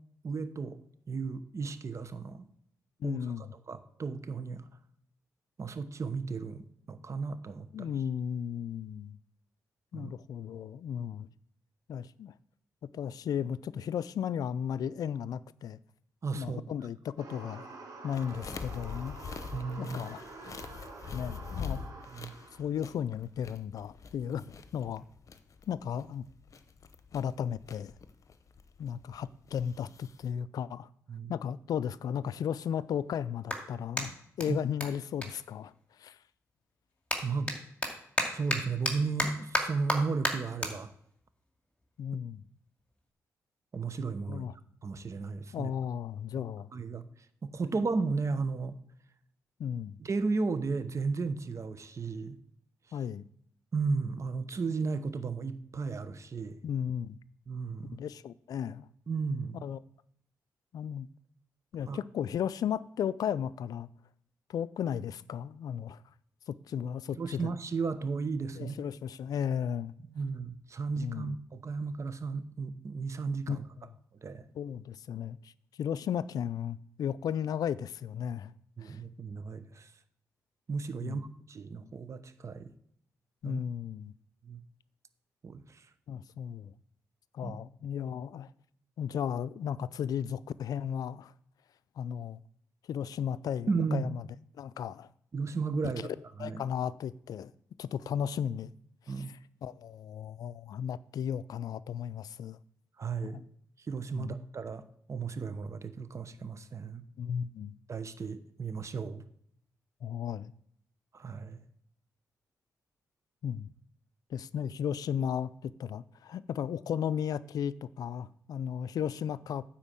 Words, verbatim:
上という意識がその大阪とか東京には、まあ、そっちを見てるのかなと思ったり。うん、なるほど。うん、私もちょっと広島にはあんまり縁がなくて、あ、まあ、ほとんど行ったことがないんですけど、ね、なんかね、まあ、そういうふうに見てるんだっていうのはなんか改めてなんか発見だったというか、うん、なんかどうですか、なんか広島と岡山だったら映画になりそうですか？まあ、そうですね、僕にその能力があれば、うん、面白いものかもしれないですね。ああ、じゃあ言葉もね、あの、うん、似てるようで全然違うし、はい、うん、あの通じない言葉もいっぱいあるし、うんうん、でしょうね。うん、あのあのいや結構広島って岡山から遠くないですか？あのそっちはそっちで。広島市は遠いですね。広島市は、えーうん、さんじかん、うん、岡山からに、さんじかんかかるので。そうですよね。広島県横に長いですよね。横に長いです。むしろ山口の方が近い。うん。うん、そうです。あ、そうか。うん、いや、じゃあなんか次続編はあの広島対岡山でなんか、うん、広島ぐらいだったらないかなと言ってちょっと楽しみに、うん、あの待っていようかなと思います。はい。広島だったら面白いものができるかもしれません。うん、題してみましょう。はい。はい。うん。ですね。広島って言ったら、やっぱりお好み焼きとか、あの、広島カー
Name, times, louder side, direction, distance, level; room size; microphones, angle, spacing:
voice 1, 0.2-0.8 1.1-2.5 3.0-4.6 5.6-7.9 9.9-10.1 16.2-16.6 19.5-20.0 22.1-22.3 31.1-31.3 34.5-34.6 37.2-37.5 38.3-40.9 43.7-44.5 44.8-45.7 46.4-46.5 46.7-47.0 47.4-48.7 50.0-52.4 53.7-56.6 57.5-58.0 59.1-59.6 61.9-62.0 67.2-68.7 70.1-73.6 74.2-74.5 78.8-79.9 80.7-82.7 83.4-83.6 84.4-84.6 85.4-85.9 87.4-87.6 93.7-94.1 95.3-96.1 96.4-96.6 99.1-99.3 103.0-103.4 103.9-104.8 105.1-107.0 107.9-109.2 111.1-111.6, right 4 dB, 50° right, 0.9 m, -34 dB
voice 2, 3.0-3.5 7.7-9.2 9.9-11.3 11.9-12.3 12.9-15.8 16.3-17.6 18.0-19.2 19.8-20.2 21.1-21.8 22.6-24.4 24.7-25.0 25.7-26.2 27.1-27.9 28.8-30.9 31.3-35.7 36.0-36.2 42.0-42.4 44.3-44.5 45.5-46.7 49.6-50.0 52.9-53.3 56.6-57.2 57.9-58.9 59.6-59.8 60.7-61.1 61.7-63.9 64.5-66.0 66.5-67.5 68.6-69.9 71.0-71.4 73.5-73.6 74.5-75.5 75.8-78.5 78.8-79.0 81.0-81.2 83.4-84.1 86.1-86.7 87.3-88.5 89.0-91.3 92.0-92.4 92.9-94.2 94.6-95.1 95.8-97.5 97.8-98.7 99.1-99.2 99.6-102.6 103.2-103.4 104.2-104.3 107.2-107.7 110.0-110.5 113.4-113.7 114.3-119.6, left 8 dB, 70° left, 0.4 m, -35 dB
sound 1, 17.2-22.7, right 3 dB, 65° right, 2.0 m, -47 dB
Eating Pretzel, 18.1-30.3, left 6 dB, 55° left, 0.8 m, -44 dB
Clapping, 31.4-31.5 32.1-36.2 36.5-43.1, left 1 dB, 20° left, 2.4 m, -36 dB
9.7 x 4.4 x 7.5 m
supercardioid pair, 55°, 7 cm